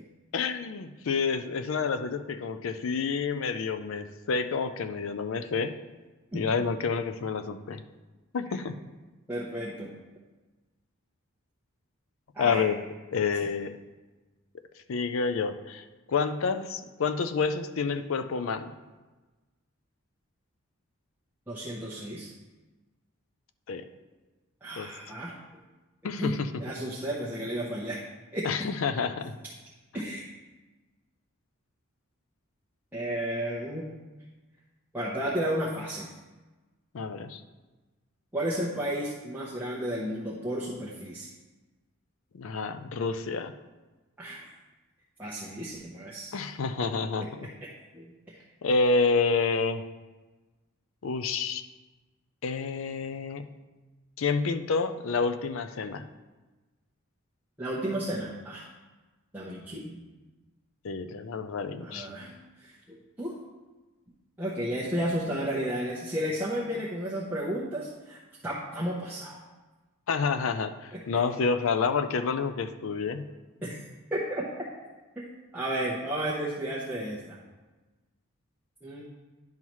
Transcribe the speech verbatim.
Sí, es, es una de las fechas que como que sí medio me sé, como que medio no me sé. Y ay, no, qué bueno que sí me la supe. Perfecto. A A ver, ver, sí. eh, sigo yo. ¿Cuántas, cuántos huesos tiene el cuerpo humano? Doscientos seis. Sí, es. Ajá. Me asusté, pensé que le iba a fallar. Eh, bueno, te voy a tirar una fácil. A ver, ¿Cuál es el país más grande del mundo por superficie? ajá, Rusia. Facilísimo, pues. Eh, ush, eh, ¿quién pintó la última cena? La última cena. Ah, Da Vinci. Sí, Leonardo da Vinci. Ah, uh, ok, ya estoy asustado en realidad. Si el examen viene con esas preguntas, está- estamos pasados. No, sí, ojalá, porque es lo único que estudié. A ver, vamos a ver si estudiaste esta. Mm,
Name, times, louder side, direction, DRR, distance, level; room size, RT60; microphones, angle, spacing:
voice 1, 0.3-5.7 6.3-7.8 8.3-8.8 12.4-12.8 13.1-13.7 14.9-18.7 23.7-23.8 24.8-24.9 26.0-26.5 28.4-29.4 36.9-37.4 42.3-43.5 46.3-47.5 48.6-49.8 51.0-51.6 52.4-53.5 54.2-56.0 60.8-62.1 70.1-73.2, left 4 dB, 65° left, 9 dB, 0.4 m, -29 dB
voice 2, 9.3-9.9 12.3-12.6 21.5-22.3 24.6-25.3 26.2-26.3 26.6-28.0 28.3-28.7 29.9-30.3 32.9-33.9 34.9-36.1 38.3-41.3 44.2-44.4 45.2-46.3 47.2-47.3 47.9-48.4 57.6-58.6 59.3-60.0 61.8-63.3 64.4-69.4 70.9-71.2 73.6-73.8 74.1-74.6 75.5-77.4 78.8-79.0, right 1 dB, 10° right, -7 dB, 0.8 m, -33 dB
10.5 x 5.6 x 3.1 m, 1.2 s
head